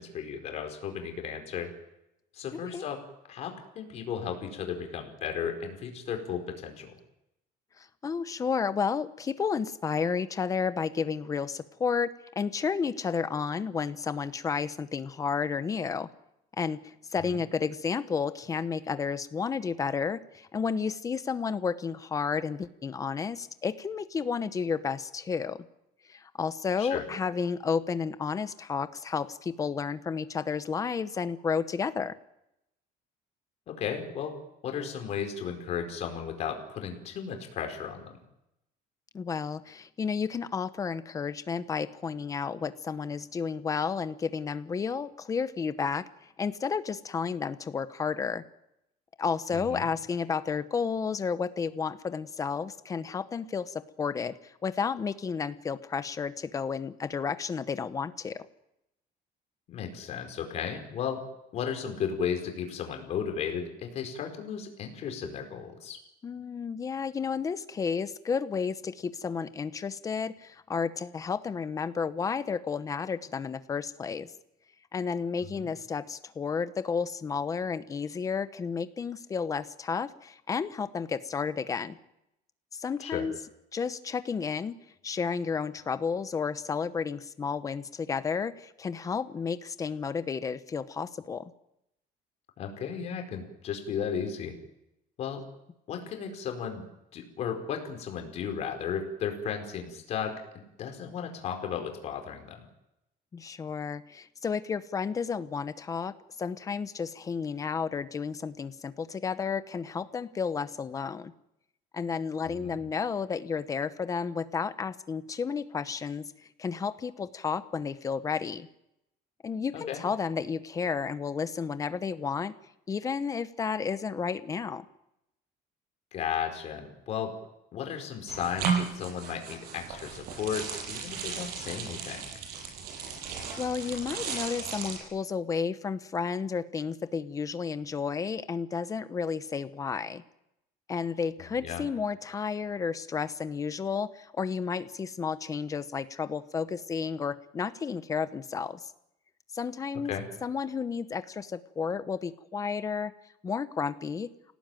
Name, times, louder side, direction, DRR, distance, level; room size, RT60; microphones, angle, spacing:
voice 1, 0.0-1.7 2.3-3.0 3.3-6.9 17.2-17.4 26.8-27.0 33.7-34.4 34.6-38.1 49.5-49.9 59.7-61.2 61.5-66.0 75.5-75.7 83.0-83.3 92.6-94.6 95.2-95.4 95.9-96.9 97.1-100.3 100.8-102.6 112.4-112.9 119.7-120.0 126.1-127.3 127.7-132.3 141.4-141.8 150.1-150.2, left 7 dB, 45° left, 3 dB, 4.6 m, -35 dB
voice 2, 7.8-12.1 12.3-16.1 16.6-25.6 26.1-32.2 39.1-48.4 49.2-58.4 66.2-74.3 74.9-82.0 82.7-83.3 83.7-84.7 85.0-91.5 103.3-111.3 111.9-118.7 119.4-122.5 122.9-124.8 133.6-140.2 140.9-148.9 149.5-150.1 150.4-153.1 153.4-154.3, left 6 dB, 20° left, 12 dB, 0.9 m, -32 dB
sound 1, 128.3-135.0, right 6 dB, 75° right, 7.1 m, -35 dB
26.5 x 18.0 x 9.2 m, 0.86 s
cardioid pair, 175°, 16 cm